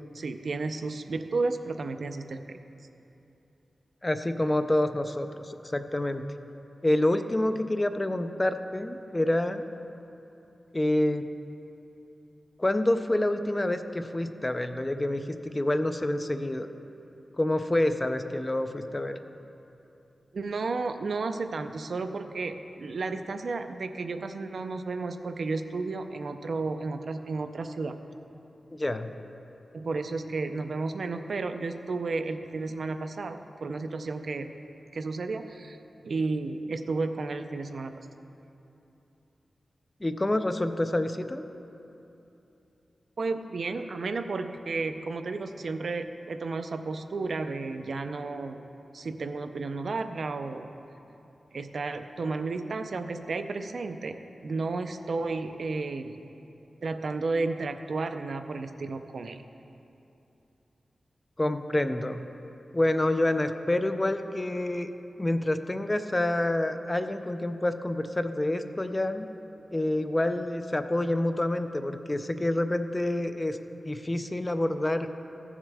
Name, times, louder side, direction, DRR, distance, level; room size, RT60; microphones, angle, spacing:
voice 1, 0.1-2.6 20.3-28.0 29.7-34.5 34.9-35.8 36.0-37.9 43.2-48.7 48.9-50.7 51.5-56.2 56.8-59.4, right 3 dB, 60° right, 8 dB, 0.4 m, -32 dB
voice 2, 4.0-6.3 6.8-9.6 10.7-11.3 12.6-16.7 17.4-19.2 28.7-29.1 40.0-41.4 61.4-62.2 62.7-64.9 65.2-69.3 69.7-73.6 73.8-75.1, left 1 dB, 20° left, 9 dB, 0.4 m, -27 dB
15.5 x 7.2 x 3.4 m, 2.9 s
wide cardioid pair, 145°, 0 cm